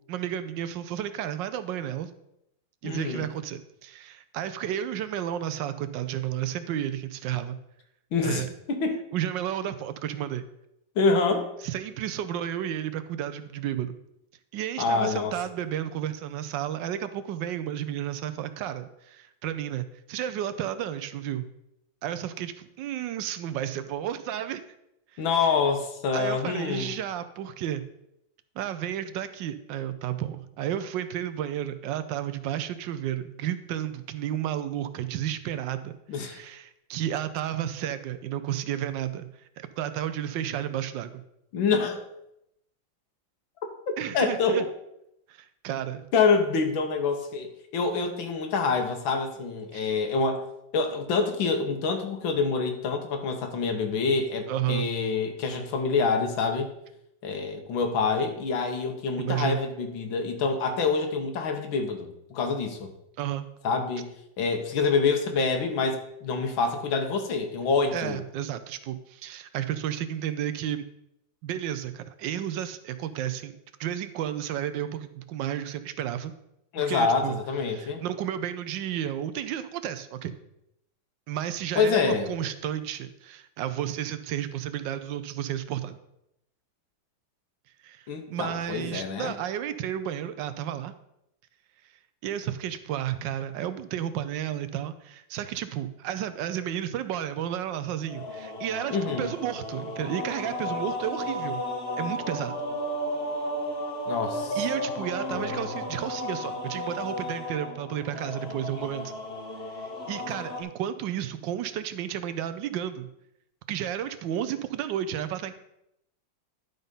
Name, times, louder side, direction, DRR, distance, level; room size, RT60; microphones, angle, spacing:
voice 1, 0.1-2.1 2.8-7.6 8.2-8.5 9.1-10.4 11.6-14.0 14.5-21.5 22.0-24.6 25.1-25.3 26.1-27.8 28.6-41.2 44.0-44.6 45.3-46.0 49.7-49.9 54.5-54.8 59.2-59.6 63.2-63.5 67.9-70.8 71.4-73.5 73.8-76.3 76.9-77.4 77.7-80.3 81.3-86.0 87.8-90.9 92.2-101.6 102.0-102.6 104.6-109.1 109.7-113.1 113.7-115.6, right 10 dB, 75° right, 12 dB, 1.3 m, -32 dB
voice 2, 2.8-3.3 8.1-9.0 11.0-11.5 14.8-15.3 25.2-26.9 36.1-36.4 41.5-42.0 44.1-44.7 46.1-50.5 50.7-56.7 57.2-62.9 63.6-68.2 76.7-78.0 81.8-82.3 88.1-89.4 98.9-99.3 104.1-104.6 105.3-105.7, left 4 dB, 85° left, 5 dB, 1.9 m, -26 dB
sound 1, 98.1-110.6, equal, 40° left, 1.1 m, -34 dB
11.0 x 4.0 x 5.2 m, 0.82 s
omnidirectional pair, 2.1 m